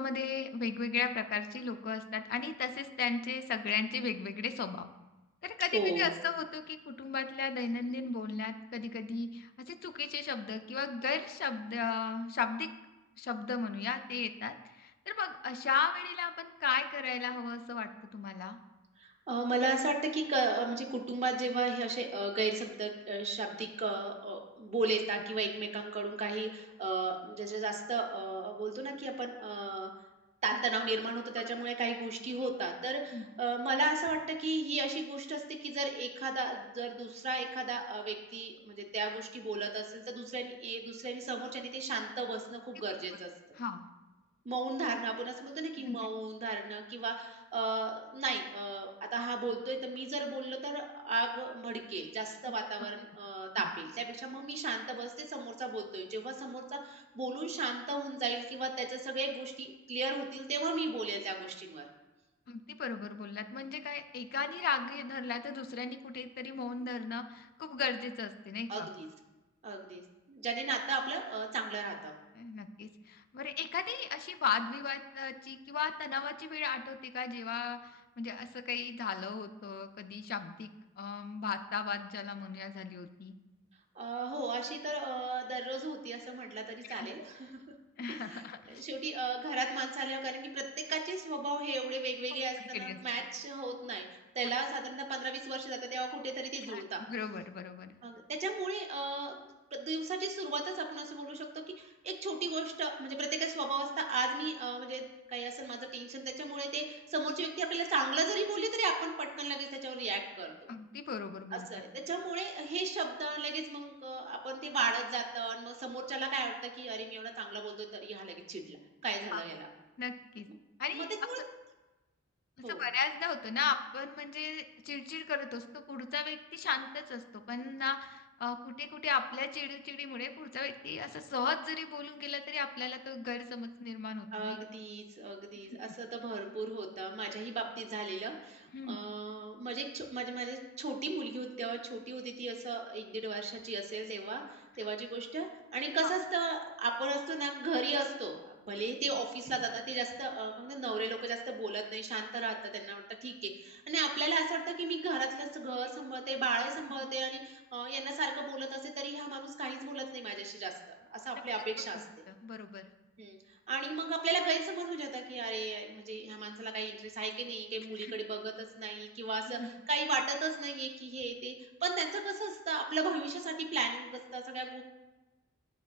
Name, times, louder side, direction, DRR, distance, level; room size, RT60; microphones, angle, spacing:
voice 1, 0.0-4.9 5.4-12.7 13.2-18.6 33.1-33.3 43.6-43.9 45.8-46.0 52.4-52.5 62.5-68.9 72.3-80.7 81.0-83.4 86.8-87.1 88.0-88.9 92.7-93.0 96.7-96.8 97.1-98.0 110.7-111.8 119.3-119.4 120.0-120.5 120.8-121.1 122.7-134.6 138.7-139.0 162.3-162.9 168.0-168.1 169.5-169.7, left 6 dB, 45° left, 9 dB, 0.4 m, -36 dB
voice 2, 5.7-6.1 19.0-29.9 30.4-43.3 44.5-61.9 68.7-69.1 69.6-72.1 84.0-87.5 88.1-97.0 98.0-99.5 99.7-110.7 111.5-118.8 119.0-119.7 120.9-121.4 122.6-122.8 134.3-162.0 163.2-163.4 163.7-174.8, right 3 dB, 35° right, 2 dB, 0.5 m, -35 dB
10.5 x 4.2 x 2.3 m, 1.1 s
head